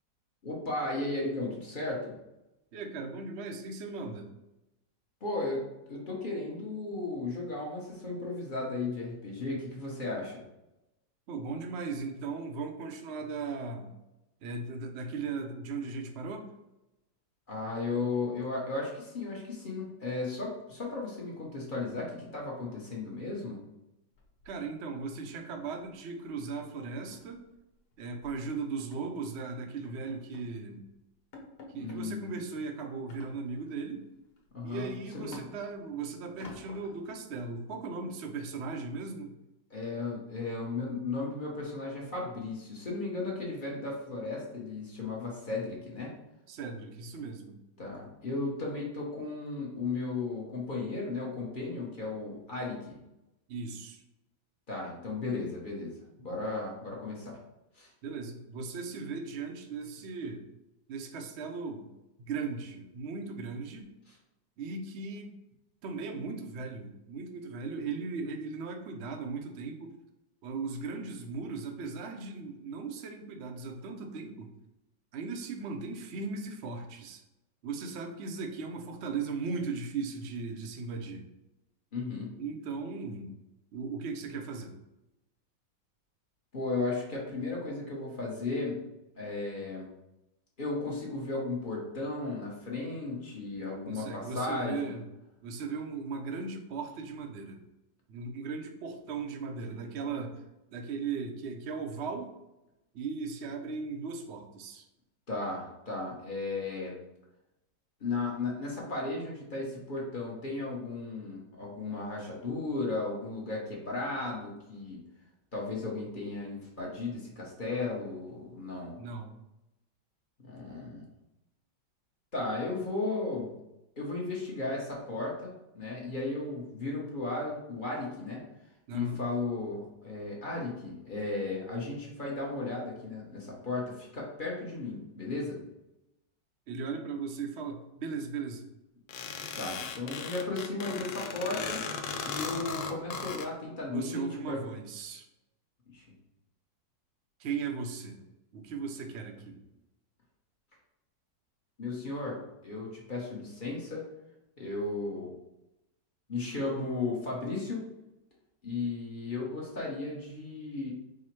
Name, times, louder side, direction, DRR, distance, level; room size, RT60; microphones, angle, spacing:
voice 1, 0.4-2.1 5.2-10.4 17.5-23.6 31.8-32.3 34.5-35.4 39.7-46.1 47.8-53.0 54.7-55.9 56.2-57.4 57.7-57.9 81.9-82.3 86.5-88.8 89.2-89.9 90.6-95.0 105.3-107.0 108.0-115.0 115.5-118.9 120.4-121.1 122.3-123.5 124.0-128.4 128.9-135.6 139.6-141.8 142.2-144.6 145.9-146.0 151.8-152.4 152.6-154.0 154.6-155.3 156.3-157.8 158.6-160.9, left 3 dB, 40° left, -3 dB, 0.8 m, -35 dB
voice 2, 2.7-4.3 11.3-13.9 14.4-16.5 24.4-27.4 28.0-30.8 31.7-34.0 34.6-39.4 46.5-47.6 53.5-54.0 58.0-60.4 60.9-61.9 62.2-63.9 64.6-65.4 65.8-69.9 70.4-74.5 75.1-77.2 77.6-81.3 82.4-83.3 83.7-84.8 93.9-95.0 95.4-97.6 98.1-100.4 100.7-102.4 102.9-104.9 119.0-119.4 128.9-129.2 136.7-138.6 143.9-145.2 147.4-148.2 148.5-149.6, right 4 dB, 80° right, 3 dB, 0.5 m, -37 dB
sound 1, 24.1-25.0 25.2-25.5 25.8-26.0 26.3-26.4 26.8-28.4 28.9-29.2 29.6-30.6 30.9-31.0 31.3-32.1 33.1-33.8 34.2-35.9 36.4-37.2, left 3 dB, 65° left, 1.4 m, -52 dB
sound 2, 139.1-143.5, left 5 dB, 85° left, 1.3 m, -37 dB
4.8 x 2.1 x 4.4 m, 0.93 s
omnidirectional pair, 2.0 m